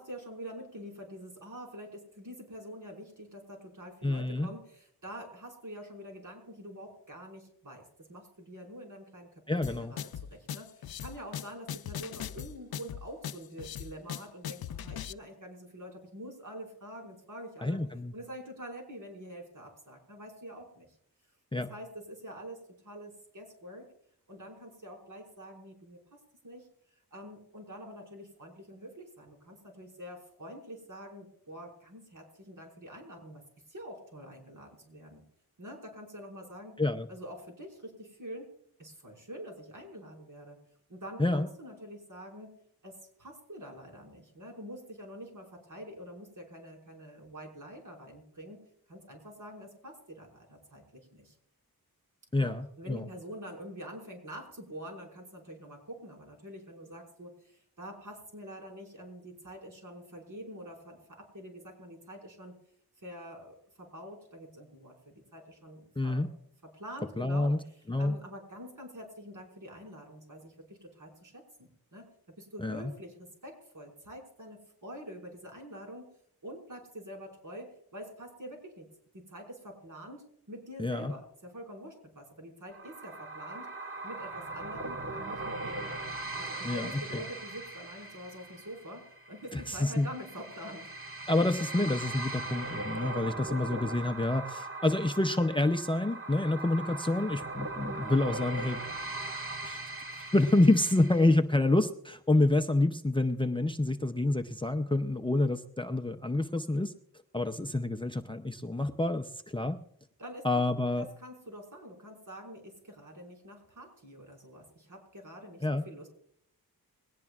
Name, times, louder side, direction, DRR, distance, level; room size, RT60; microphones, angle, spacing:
voice 1, 0.0-17.8 18.1-20.9 21.5-23.9 24.3-26.0 26.4-26.7 27.1-33.4 33.7-35.2 35.6-36.8 37.1-38.5 38.8-40.6 40.9-42.5 42.8-48.6 48.9-51.4 52.4-62.6 63.0-66.3 66.6-76.1 76.4-78.9 79.1-83.7 84.0-85.9 86.3-90.9 110.2-110.7 111.0-116.1, equal, 55° right, 1 dB, 5.3 m, -46 dB
voice 2, 4.0-4.5 9.5-9.9 17.6-18.1 21.5-21.7 36.8-37.1 41.2-41.5 52.3-53.0 66.0-66.3 67.2-67.6 67.9-68.1 72.6-72.9 80.8-81.1 86.6-87.2 89.5-90.1 91.3-98.8 99.6-99.8 100.3-106.9 107.3-109.8 110.4-111.1 115.6-115.8, left 2 dB, 15° left, 8 dB, 0.6 m, -28 dB
sound 1, 9.6-15.1, left 9 dB, 75° left, 0.5 m, -39 dB
sound 2, 82.7-101.4, right 2 dB, 35° right, 1.7 m, -40 dB
21.5 x 18.0 x 2.4 m, 0.68 s
wide cardioid pair, 105°, 36 cm